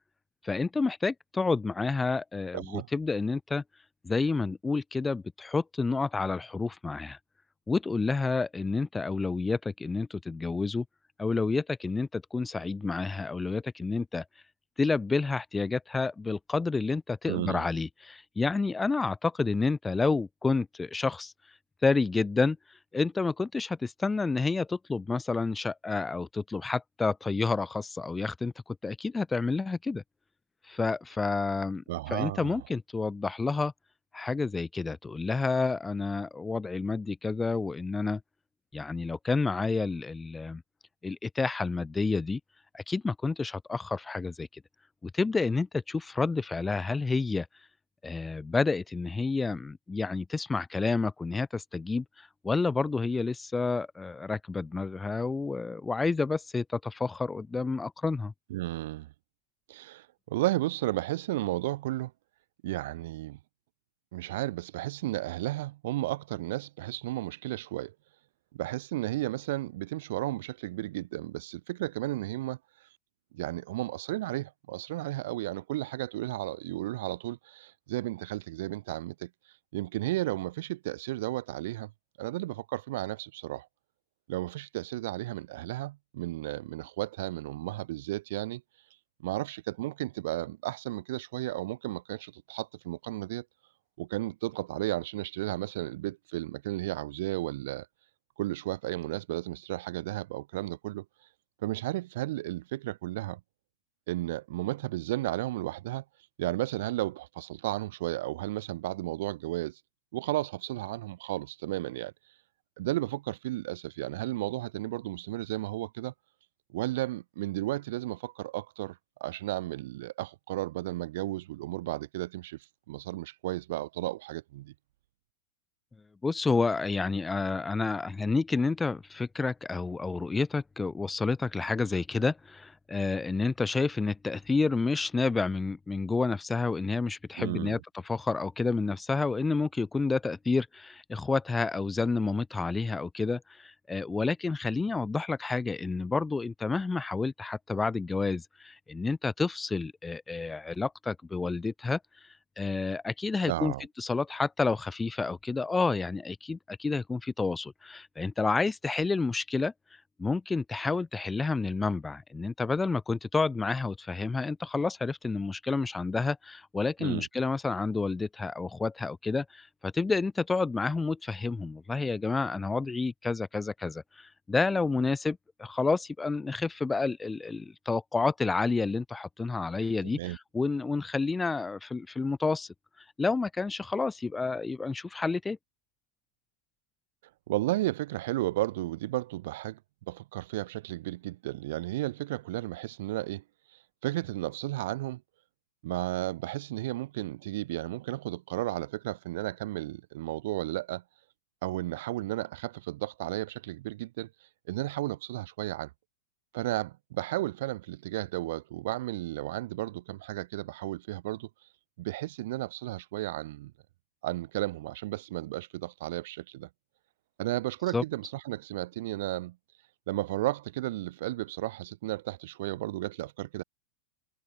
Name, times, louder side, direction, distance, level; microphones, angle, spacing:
voice 1, 0.4-3.6 4.0-7.2 7.7-10.8 11.2-14.2 14.8-21.3 21.8-22.6 22.9-30.0 30.7-31.8 32.1-33.7 34.1-38.2 38.7-40.6 41.0-42.4 42.7-44.6 45.0-47.5 48.0-58.3 126.2-137.8 138.1-152.0 152.6-159.7 160.2-182.7 183.2-185.6 217.9-218.0, left 4 dB, 10° left, 4.5 m, -29 dB
voice 2, 2.5-2.9 17.3-17.6 31.9-32.6 58.5-59.1 59.7-62.1 62.6-63.4 64.1-67.9 68.5-72.6 73.3-79.3 79.7-81.9 82.2-83.7 84.3-88.6 89.2-93.4 94.0-97.9 98.4-101.0 101.6-103.4 104.1-106.0 106.4-109.8 110.1-112.1 112.8-116.1 116.7-122.6 122.9-124.7 137.4-137.8 153.5-153.8 167.0-167.3 180.0-180.4 187.5-189.8 190.1-193.4 193.7-195.2 195.8-201.0 201.6-204.3 204.7-205.9 206.5-211.5 212.0-213.7 214.2-216.7 217.4-219.6 220.1-223.6, right 16 dB, 65° right, 6.5 m, -33 dB
hypercardioid pair, 120°, 0 cm